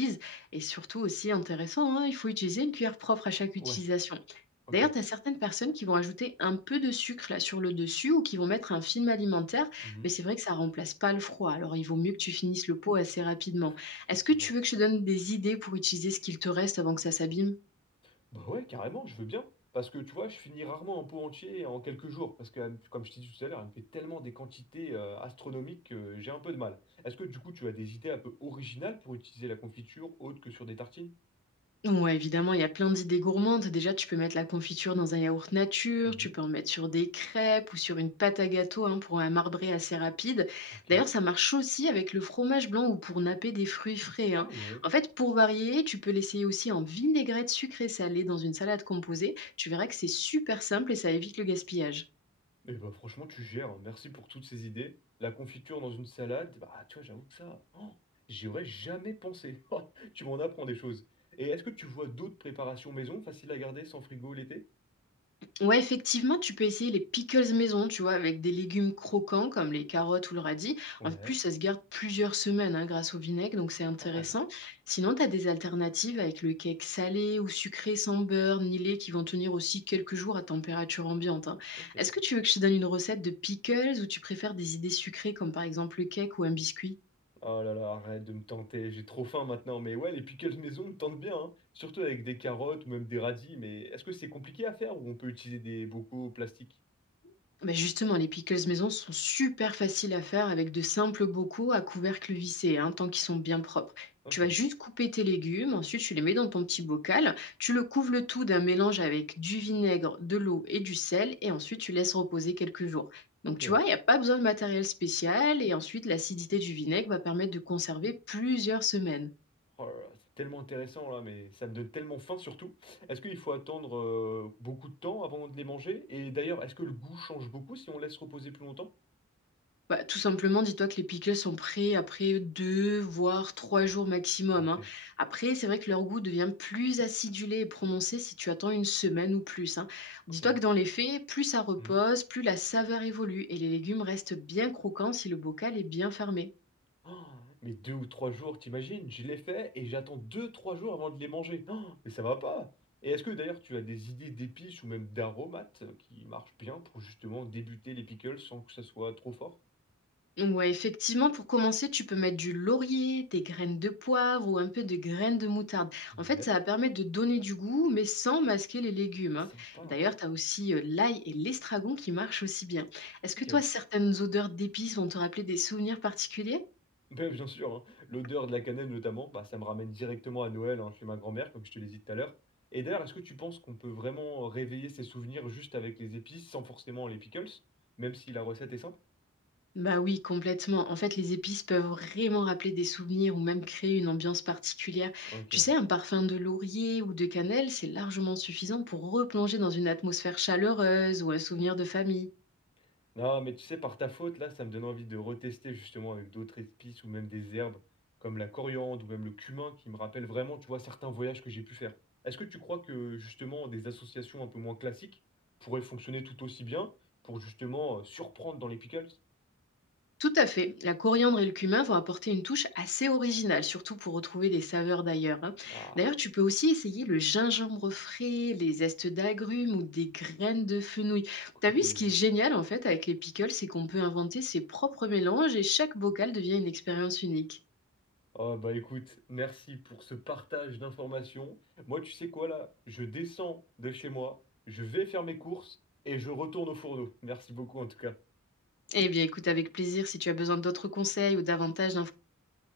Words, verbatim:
et surtout aussi intéressant, hein, il faut utiliser une cuillère propre à chaque Ouais, utilisation. OK. D'ailleurs, tu as certaines personnes qui vont ajouter un peu de sucre là sur le dessus ou qui vont mettre un film alimentaire, mais Mmh. c'est vrai que ça remplace pas le froid. Alors il vaut mieux que tu finisses le pot assez rapidement. Est-ce que tu veux que je te donne des idées pour utiliser ce qu'il te reste avant que ça s'abîme? Bah, ouais, carrément, je veux bien. Parce que tu vois, je finis rarement un pot entier en quelques jours. Parce que, euh, comme je t'ai dit tout à l'heure, elle me fait tellement des quantités euh, astronomiques que j'ai un peu de mal. Est-ce que du coup, tu as des idées un peu originales pour utiliser la confiture autre que sur des tartines? Ouais, évidemment, il y a plein d'idées gourmandes. Déjà, tu peux mettre la confiture dans un yaourt nature, tu Mhm. peux en mettre sur des crêpes ou sur une pâte à gâteau, hein, pour un marbré assez rapide. D'ailleurs, Ok. ça marche aussi avec le fromage blanc ou pour napper des fruits frais, hein. Ah ouais. En fait, pour varier, tu peux l'essayer aussi en vinaigrette sucrée salée dans une salade composée. Tu verras que c'est super simple et ça évite le gaspillage. Et bah franchement, tu gères, hein. Merci pour toutes ces idées. La confiture dans une salade, bah tu vois, j'avoue que ça, oh, j'y aurais jamais pensé. Tu m'en apprends des choses. Et est-ce que tu vois d'autres préparations maison faciles à garder sans frigo l'été? Ouais, effectivement, tu peux essayer les pickles maison, tu vois, avec des légumes croquants comme les carottes ou le radis. En plus, Ouais. ça se garde plusieurs semaines, hein, grâce au vinaigre, donc c'est Pas mal. intéressant. Sinon, tu as des alternatives avec le cake salé ou sucré sans beurre ni lait qui vont tenir aussi quelques jours à température ambiante, hein. Ok. Est-ce que tu veux que je te donne une recette de pickles ou tu préfères des idées sucrées comme par exemple le cake ou un biscuit? Oh là là, arrête de me tenter, j'ai trop faim maintenant. Mais ouais, les pickles maison me tentent bien, hein. Surtout avec des carottes ou même des radis. Mais est-ce que c'est compliqué à faire ou on peut utiliser des bocaux plastiques? Bah, justement, les pickles maison sont super faciles à faire avec de simples bocaux à couvercle vissé, hein, tant qu'ils sont bien propres. Tu vas Ok. juste couper tes légumes, ensuite tu les mets dans ton petit bocal, tu le couvres le tout d'un mélange avec du vinaigre, de l'eau et du sel, et ensuite tu laisses reposer quelques jours. Donc tu vois, Ok. il n'y a pas besoin de matériel spécial, et ensuite l'acidité du vinaigre va permettre de conserver plusieurs semaines. Oh là là, c'est tellement intéressant là, mais ça me donne tellement faim surtout. Est-ce qu'il faut attendre euh, beaucoup de temps avant de les manger? Et d'ailleurs, est-ce que le goût change beaucoup si on laisse reposer plus longtemps? Bah, tout simplement, dis-toi que les pickles sont prêts après deux, voire trois jours maximum, hein. Ok. Après, c'est vrai que leur goût devient plus acidulé et prononcé si tu attends une semaine ou plus, hein. Dis-toi que Oh. dans les faits, plus ça Mhm. repose, plus la saveur évolue et les légumes restent bien croquants si le bocal est bien fermé. Oh, mais deux ou trois jours, t'imagines? Je les fais et j'attends deux trois jours avant de les manger. Oh, mais ça va pas! Et est-ce que d'ailleurs tu as des idées d'épices ou même d'aromates, heu, qui marchent bien pour justement débuter les pickles sans que ça soit trop fort? Ouais, effectivement, pour commencer, tu peux mettre du laurier, des graines de poivre ou un peu de graines de moutarde. En fait, ça Ouais, va permettre de donner du goût, mais sans masquer les légumes, hein. sympa. D'ailleurs, tu as aussi euh, l'ail et l'estragon qui marchent aussi bien. Est-ce que toi, OK. certaines odeurs d'épices vont te rappeler des souvenirs particuliers? Beh, bien sûr, hein. L'odeur de la cannelle notamment, bah, ça me ramène directement à Noël, hein, chez ma grand-mère, comme je te l'ai dit tout à l'heure. Et d'ailleurs, est-ce que tu penses qu'on peut vraiment réveiller ces souvenirs juste avec les épices, sans forcément les pickles? Même si la recette est simple? Bah oui, complètement. En fait, les épices peuvent vraiment rappeler des souvenirs ou même créer une ambiance particulière. Tu OK. sais, un parfum de laurier ou de cannelle, c'est largement suffisant pour replonger dans une atmosphère chaleureuse ou un souvenir de famille. Non, mais tu sais, par ta faute, là, ça me donne envie de retester justement avec d'autres épices ou même des herbes, comme la coriandre ou même le cumin, qui me rappellent vraiment, tu vois, certains voyages que j'ai pu faire. Est-ce que tu crois que justement des associations un peu moins classiques pourraient fonctionner tout aussi bien pour justement euh, surprendre dans les pickles? Tout à fait. La coriandre et le cumin vont apporter une touche assez originale, surtout pour retrouver des saveurs d'ailleurs, hein. D'ailleurs, Ah, tu peux aussi essayer le gingembre frais, les zestes d'agrumes ou des graines de fenouil. T'as vu, ce qui est ok. génial en fait avec les pickles, c'est qu'on peut inventer ses propres mélanges et chaque bocal devient une expérience unique. Oh bah écoute, merci pour ce partage d'informations. Moi, tu sais quoi là? Je descends de chez moi, je vais faire mes courses et je retourne au fourneau. Merci beaucoup en tout cas. Eh bien, écoute avec plaisir si tu as besoin d'autres conseils ou davantage d'informations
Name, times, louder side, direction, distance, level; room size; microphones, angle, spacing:
voice 1, 0.0-4.4 4.7-17.5 31.8-52.0 65.6-86.9 97.6-119.3 129.9-146.5 160.4-176.6 189.7-202.3 220.2-237.6 248.9-252.1, left 3 dB, 55° left, 0.9 m, -30 dB
voice 2, 18.0-19.4 19.7-26.8 27.0-31.1 36.2-36.3 40.9-41.1 44.4-44.8 52.6-54.9 55.2-57.9 58.3-61.0 61.4-64.6 71.0-71.4 74.0-74.3 81.8-81.9 87.4-91.5 91.7-96.7 104.2-104.3 113.5-113.7 119.8-128.9 140.4-140.5 141.8-142.0 147.0-152.7 153.0-159.5 166.3-166.5 169.5-170.0 173.4-173.6 177.1-182.3 182.7-187.6 188.0-188.9 195.3-195.7 203.1-207.8 208.2-211.9 212.2-215.1 215.6-216.9 217.2-219.2 225.7-226.0 231.7-232.0 238.3-241.6 241.9-244.4 244.7-245.8 246.0-248.1, equal, 25° left, 1.1 m, -39 dB
10.0 x 3.4 x 3.1 m
head